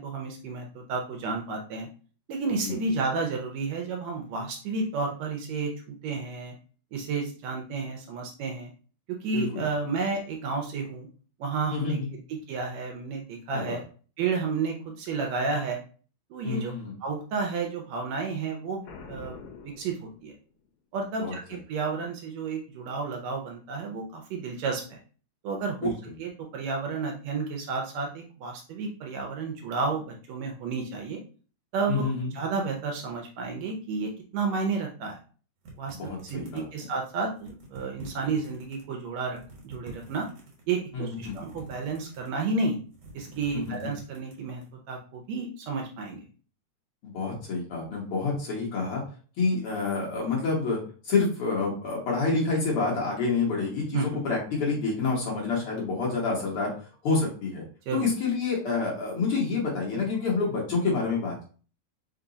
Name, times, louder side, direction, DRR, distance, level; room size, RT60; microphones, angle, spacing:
voice 1, 0.0-1.9 2.3-6.5 6.9-8.7 9.2-11.1 11.4-12.0 12.3-13.8 14.2-15.8 16.3-16.7 17.0-18.8 19.1-19.4 19.8-20.4 20.9-25.0 25.4-25.9 26.2-31.2 31.7-32.0 32.3-35.2 35.8-39.4 39.6-40.3 40.7-42.8 43.1-46.2 53.9-54.3 57.9-58.1, right 4 dB, 75° right, 2 dB, 1.8 m, -31 dB
voice 2, 11.7-12.1 13.5-13.8 16.4-16.9 21.2-21.3 25.8-25.9 31.9-32.3 35.9-36.7 40.9-41.4 43.5-43.9 47.0-49.0 49.4-50.8 51.0-56.7 57.0-57.6 57.9-61.4, left 4 dB, 60° left, -3 dB, 1.8 m, -28 dB
Boom, 18.8-20.7, left 4 dB, 80° left, 2.1 m, -45 dB
sound 1, 35.6-37.0 37.4-38.8 39.2-40.6 41.1-42.5 42.8-44.7, right 2 dB, 55° right, 2.0 m, -46 dB
4.7 x 2.3 x 3.9 m, 0.39 s
omnidirectional pair, 3.3 m